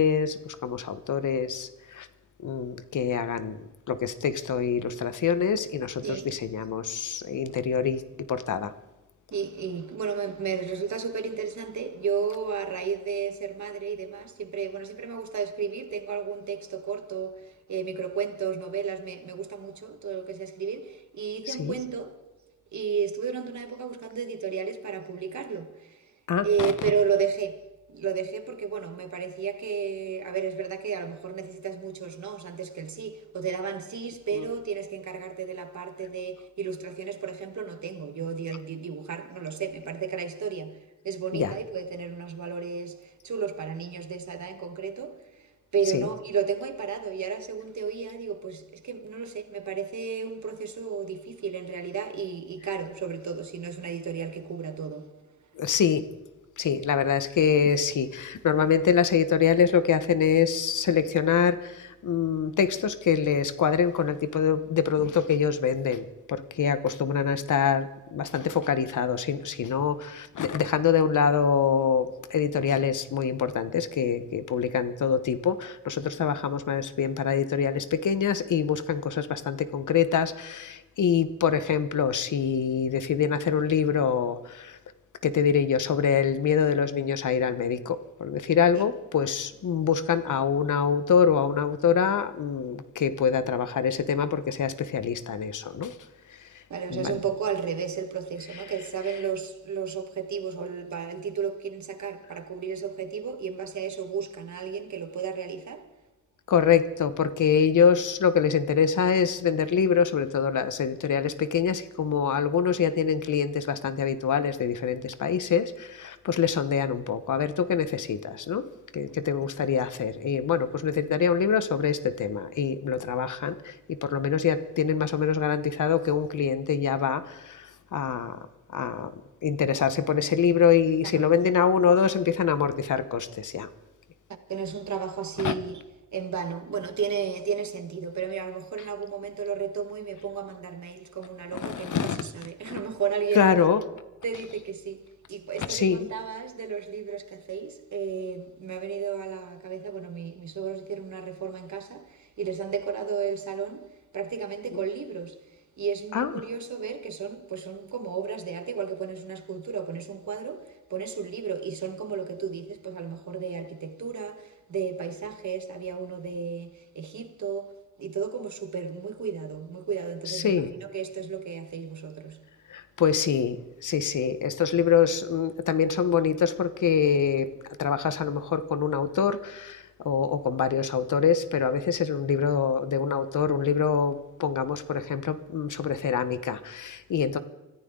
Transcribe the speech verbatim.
buscamos autores que hagan lo que es texto e ilustraciones y nosotros diseñamos interior y, y portada. Y, y bueno, me, me resulta súper interesante. Yo, a raíz de ser madre y demás, siempre, bueno, siempre me ha gustado escribir. Tengo algún texto corto, eh, microcuentos, novelas, me, me gusta mucho todo lo que sea escribir. Y hice sí. un cuento y estuve durante una época buscando editoriales para publicarlo. Ah. Eh, pero lo dejé. Lo dejé porque, bueno, me parecía que, a ver, es verdad que a lo mejor necesitas muchos nos antes que el sí, o te daban sís, pero mm. tienes que encargarte de la parte de ilustraciones, por ejemplo, no tengo. Yo dibujar, no lo sé, me parece que la historia es bonita yeah. y puede tener unos valores chulos para niños de esa edad en concreto, pero sí. no, y lo tengo ahí parado, y ahora según te oía, digo, pues es que, no lo sé, me parece un proceso difícil en realidad y, y caro, sobre todo, si no es una editorial que cubra todo. Sí. Sí, la verdad es que sí. Normalmente las editoriales lo que hacen es seleccionar mmm, textos que les cuadren con el tipo de, de producto que ellos venden, porque acostumbran a estar bastante focalizados, si, si no, de, dejando de un lado editoriales muy importantes que, que publican todo tipo. Nosotros trabajamos más bien para editoriales pequeñas y buscan cosas bastante concretas y, por ejemplo, si deciden hacer un libro... ¿Qué te diré yo? Sobre el miedo de los niños a ir al médico, por decir algo, pues buscan a un autor o a una autora que pueda trabajar ese tema porque sea especialista en eso, ¿no? Vale, o sea, vale. es un poco al revés el proceso, ¿no? Que saben los, los objetivos o el, el título que quieren sacar para cubrir ese objetivo y en base a eso buscan a alguien que lo pueda realizar. Correcto, porque ellos lo que les interesa es vender libros, sobre todo las editoriales pequeñas, y como algunos ya tienen clientes bastante habituales de diferentes países, pues les sondean un poco, a ver tú qué necesitas, ¿no? ¿Qué, qué te gustaría hacer? Y bueno, pues necesitaría un libro sobre este tema y lo trabajan y por lo menos ya tienen más o menos garantizado que un cliente ya va a... a interesarse por ese libro y si lo venden a uno o dos empiezan a amortizar costes ya. Que no es un trabajo así... en vano. Bueno, tiene, tiene sentido, pero mira, a lo mejor en algún momento lo retomo y me pongo a mandar mails como una loca que no se sabe. A lo mejor alguien claro. te dice que sí. Y esto sí. que contabas de los libros que hacéis, eh, me ha venido a la cabeza, bueno, mi, mis suegros hicieron una reforma en casa y les han decorado el salón prácticamente con libros. Y es muy ah. curioso ver que son, pues son como obras de arte, igual que pones una escultura o pones un cuadro, pones un libro y son como lo que tú dices, pues a lo mejor de arquitectura, de paisajes, había uno de Egipto y todo como súper, muy cuidado, muy cuidado. Entonces sí. me imagino que esto es lo que hacéis vosotros. Pues sí, sí, sí. Estos libros también son bonitos porque trabajas a lo mejor con un autor o, o con varios autores, pero a veces es un libro de un autor, un libro, pongamos por ejemplo, sobre cerámica y entonces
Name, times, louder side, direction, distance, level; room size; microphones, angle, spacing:
voice 1, 0.0-2.1 2.4-3.6 3.9-8.0 8.3-8.7 21.4-21.8 26.3-26.9 34.3-34.5 41.3-41.6 45.8-46.1 55.6-56.0 56.6-84.8 85.2-96.0 96.9-97.2 98.5-99.2 106.5-118.7 118.9-128.4 128.7-129.1 129.4-133.7 135.4-135.5 141.5-142.2 142.7-142.8 143.3-143.8 144.3-144.5 145.6-146.0 154.7-154.9 156.1-156.4 170.2-170.7 172.7-177.5 177.8-187.4, left 7 dB, 65° left, 1.1 m, -25 dB
voice 2, 6.0-6.3 9.3-22.2 22.7-26.0 26.4-55.1 88.7-88.8 96.7-105.9 131.0-131.1 134.3-135.8 136.1-143.5 144.2-145.0 145.3-155.4 155.8-167.7 168.0-172.4, right 7 dB, 60° right, 1.7 m, -33 dB
25.0 x 14.0 x 3.8 m
wide cardioid pair, 135°, 32 cm